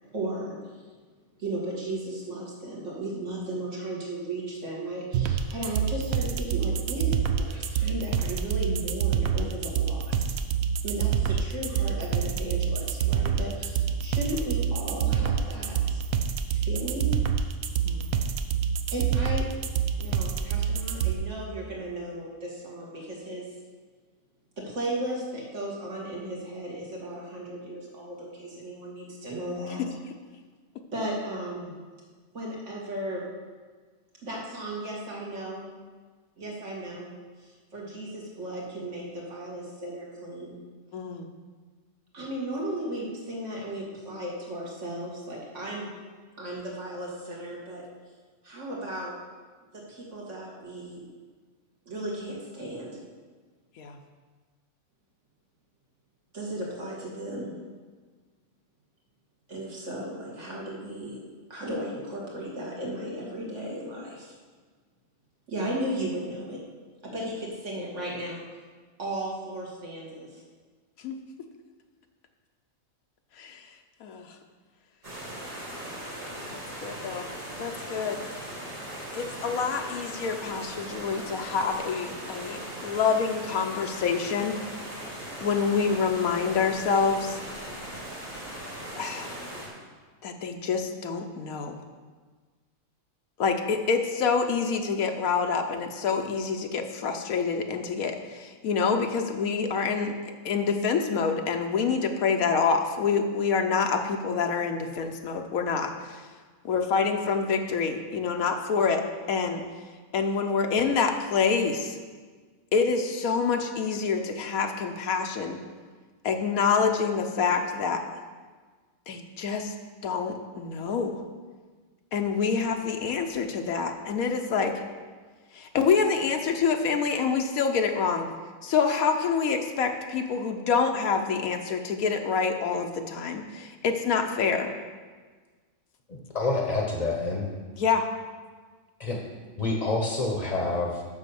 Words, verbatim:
Or, you know, but Jesus loves them, but we love them, we're trying to reach them. I, and I just started thinking, like, when is the time that I really mourn over the lost? I mean, that's the true heart of an evangelist, right? But shouldn't we all have that feeling? And I, you know, Pastor Ron, I know you're going to know this song because his, the playlist that goes on in his head is about one hundred years old, in case anyone needs to know that. But um, whenever that song, Yes I Know, Yes I Know, for Jesus' blood can make the vilest sinner clean. Um, I mean, normally we sing that and we apply it to ourselves, like I'm, I'm the vilest sinner, but how about the people that we really can't stand? Yeah. Does it apply to them? And if so, like, how do we, how do I incorporate that in my everyday life? Yeah, I knew you would know it. I bet he could sing it right now. All four stanzas. Oh. That's good, though. That's good. It's a lot easier, Pastor Julie, to have a, a loving conversation when we remind ourselves that they just don't know. Like, it, it's so easy to get riled up, and it's so easy to get frustrated and to get, you know, because we are in, in defense mode, and we need to pray that off. We we are not a people that are in defense mode. We're not. We're fighting from victory, you know, not for it. And and when we're in that place, it is so much easier to have compassion, acknowledging the fact that they just don't know. And we have the answer to that. And it is like, and we have the answer to it, family, and we still get it wrong. So how can we expect people who don't have the answer to get it right all of the time? It's not fair. I want to add to that. And yeah. And we also have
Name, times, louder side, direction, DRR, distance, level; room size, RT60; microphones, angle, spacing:
voice 1, 0.1-0.9 1.4-10.3 10.8-16.0 16.5-17.2 18.9-19.4 20.0-23.5 24.6-29.8 30.9-31.7 32.3-33.2 34.2-35.7 36.4-37.1 37.4-40.6 42.1-45.9 46.4-47.8 48.4-49.2 49.7-51.0 51.9-53.0 56.3-57.6 59.5-61.2 61.5-64.3 65.5-66.6 67.0-68.4 69.0-70.4, right 1 dB, 55° right, -3 dB, 2.2 m, -35 dB
sound 1, 5.1-21.1, right 8 dB, 80° right, 1.0 m, -26 dB
voice 2, 40.9-41.3 53.8-54.0 71.0-71.2 73.4-73.7 74.0-74.4 76.5-77.3 77.6-78.2 79.1-84.6 85.4-87.4 89.0-89.3 90.2-91.8 93.4-106.3 106.6-109.6 110.1-112.0 112.7-115.6 116.2-118.0 119.1-119.7 120.0-121.2 122.1-124.7 125.5-128.3 128.6-134.7 137.8-138.1, left 5 dB, 80° left, 4 dB, 1.2 m, -27 dB
sound 2, 75.0-89.7, right 1 dB, 40° right, 2.8 m, -39 dB
voice 3, 136.1-137.5 139.0-139.2 139.6-141.0, left 2 dB, 30° left, 0 dB, 0.9 m, -27 dB
7.2 x 5.6 x 6.9 m, 1.5 s
omnidirectional pair, 1.5 m